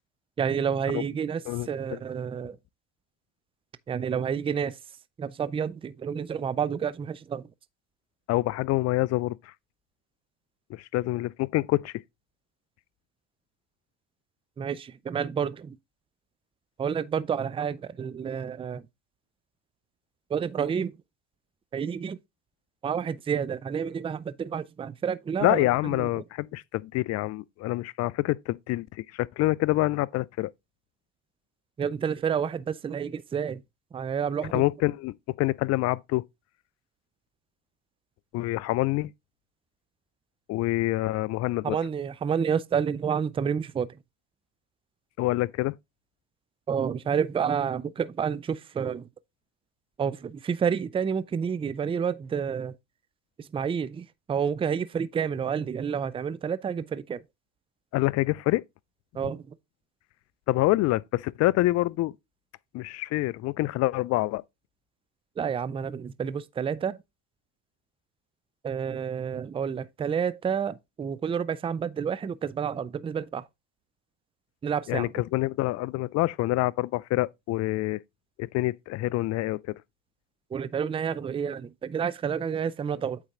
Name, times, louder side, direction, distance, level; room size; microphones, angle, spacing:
voice 1, 0.4-1.4 1.7-2.6 3.9-4.7 5.2-7.5 14.6-15.8 16.8-18.8 20.3-21.0 21.7-22.2 22.8-26.1 31.8-33.6 33.9-34.6 41.6-43.9 46.7-49.1 50.0-52.7 53.5-57.2 59.1-59.5 65.4-67.0 68.6-73.4 74.6-75.1 80.5-83.2, right 7 dB, 15° right, 0.4 m, -29 dB
voice 2, 1.5-2.0 8.3-9.5 10.7-11.9 25.4-30.5 34.5-36.2 38.3-39.1 40.5-41.8 45.2-45.7 57.9-58.6 60.5-62.1 62.7-64.4 74.9-78.0 78.4-79.7, left 18 dB, 45° left, 0.4 m, -26 dB
8.5 x 4.2 x 3.6 m
supercardioid pair, 85°, 36 cm